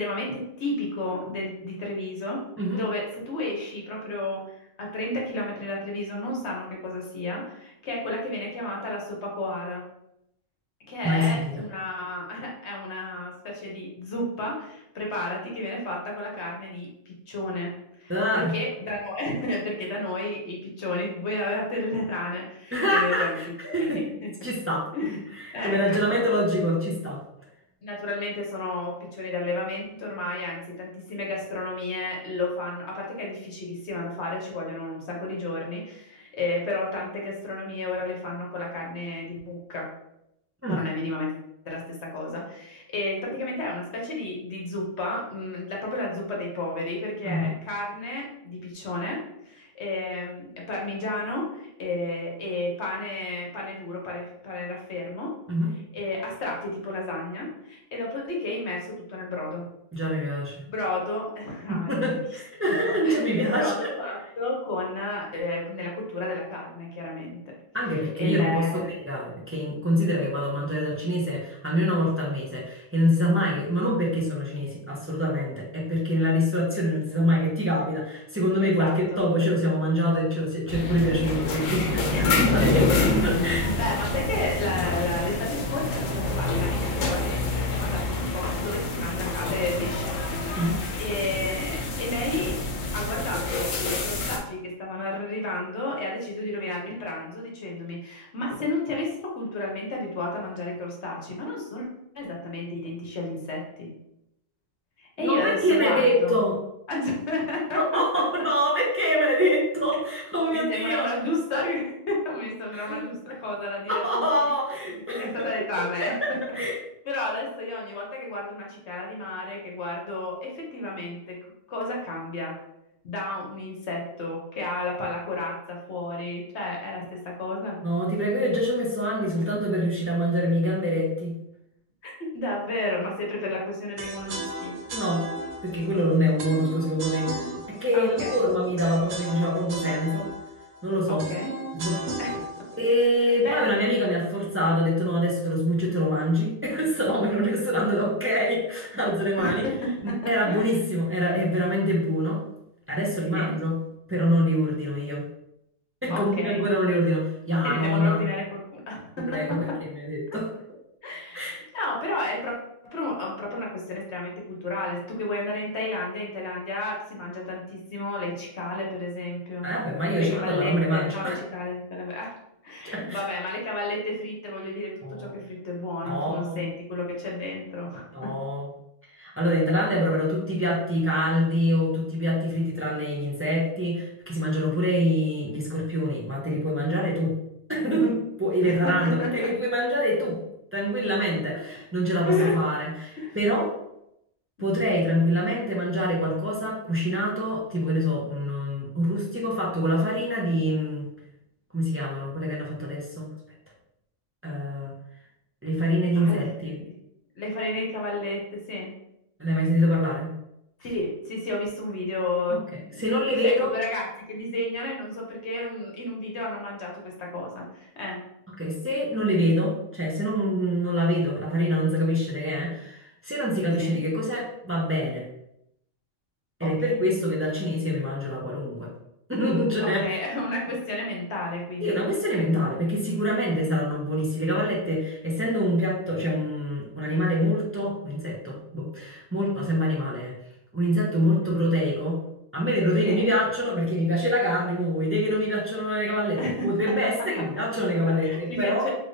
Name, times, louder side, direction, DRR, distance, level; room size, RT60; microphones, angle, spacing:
voice 1, 0.0-2.4 2.7-9.8 10.9-17.7 18.0-23.4 23.8-24.3 24.9-25.2 25.5-26.2 27.8-39.9 40.7-41.3 41.6-55.3 55.9-59.6 60.7-62.2 63.0-63.2 63.5-67.4 68.2-68.8 78.6-79.2 82.1-82.3 82.6-83.3 83.6-90.6 91.0-92.6 92.9-101.9 102.1-103.9 105.0-106.4 106.9-108.2 110.3-114.5 114.9-116.6 117.1-121.4 121.7-122.6 123.0-127.8 132.0-134.7 137.9-138.4 141.1-141.5 142.2-142.5 143.4-143.7 149.4-150.7 153.4-153.5 156.1-156.6 157.6-159.7 161.0-162.6 162.8-169.7 170.2-172.4 172.6-178.3 188.6-189.5 192.2-192.6 193.2-193.4 194.6-194.9 206.1-206.9 207.4-208.9 210.8-212.6 212.9-213.0 213.4-218.2 223.8-224.0 226.6-227.0 229.8-232.1 243.0-243.3 246.4-247.0 248.1-248.9, left 2 dB, 60° left, -1 dB, 1.1 m, -32 dB
voice 2, 11.0-11.5 18.1-18.5 22.7-24.0 24.4-24.9 25.4-27.2 40.6-40.8 47.2-47.5 55.5-55.7 59.9-60.6 61.7-63.7 67.7-83.7 90.6-90.8 105.2-106.6 107.8-111.1 112.7-113.0 113.9-115.5 116.2-116.8 127.8-131.4 133.4-133.5 134.9-135.2 135.6-137.3 137.7-140.3 140.8-141.3 141.7-142.0 142.8-149.6 150.0-152.4 152.9-153.8 154.1-155.2 156.0-158.3 159.3-160.5 161.3-161.6 169.6-171.4 172.8-173.2 175.0-175.3 176.0-176.6 178.1-178.7 179.2-187.4 187.7-190.4 190.7-193.7 194.6-201.1 201.7-203.3 204.4-204.9 205.6-206.8 209.4-210.3 212.5-213.7 218.6-225.2 226.6-228.9 229.3-230.2 231.8-240.3 240.7-242.2 242.5-248.9, equal, 15° right, -5 dB, 0.5 m, -25 dB
sound 1, 80.7-94.4, left 2 dB, 85° left, 1.0 m, -27 dB
sound 2, 134.0-144.0, right 1 dB, 60° right, 0.9 m, -36 dB
3.3 x 3.0 x 2.6 m, 0.80 s
omnidirectional pair, 1.3 m